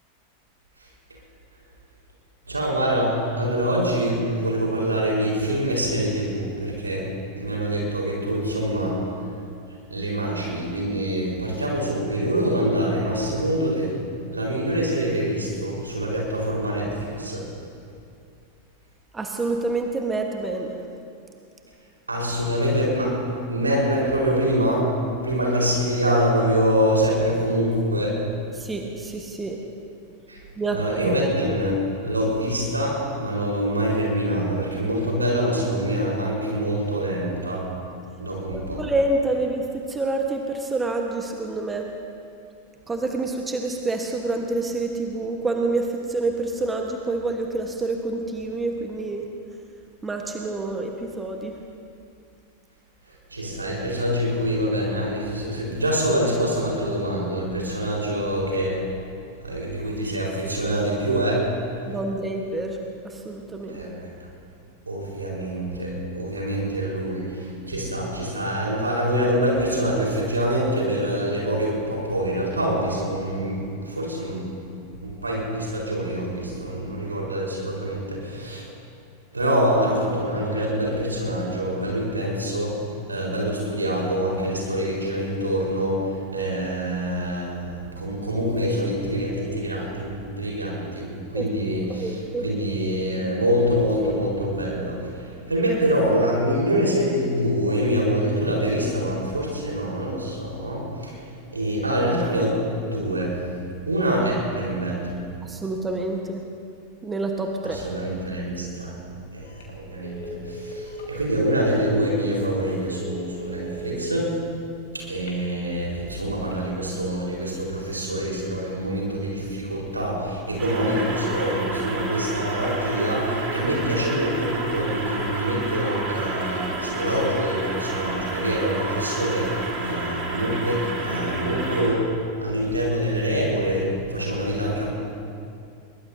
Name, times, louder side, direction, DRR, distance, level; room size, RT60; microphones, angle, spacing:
voice 1, 2.5-7.1 7.3-9.0 9.9-14.0 14.3-17.4 22.1-23.2 23.5-24.9 25.2-28.2 30.3-30.4 30.7-37.7 38.2-38.8 53.3-58.8 59.4-61.5 63.7-64.1 64.9-74.5 75.0-78.7 79.3-82.8 83.1-102.5 102.9-103.4 103.8-105.1 107.6-109.0 109.3-114.4 114.9-132.0 132.4-134.9, equal, 80° right, -3 dB, 4.5 m, -25 dB
voice 2, 19.1-20.8 28.5-29.6 30.6-30.8 38.5-41.9 42.9-49.3 50.0-51.5 61.9-62.8 63.0-63.8 91.3-91.5 91.9-92.4 105.4-106.4 107.0-107.8, right 2 dB, 15° right, 2 dB, 1.3 m, -27 dB
Telephone, 109.5-109.7 110.0-111.1 111.6-111.8 112.2-112.3 112.7-113.9 115.1-115.7, equal, 55° left, 3.8 m, -39 dB
sound 1, 120.6-131.9, right 2 dB, 35° right, 4.0 m, -30 dB
22.0 x 21.5 x 2.8 m, 2.5 s
figure-of-eight pair, 90°, 0 cm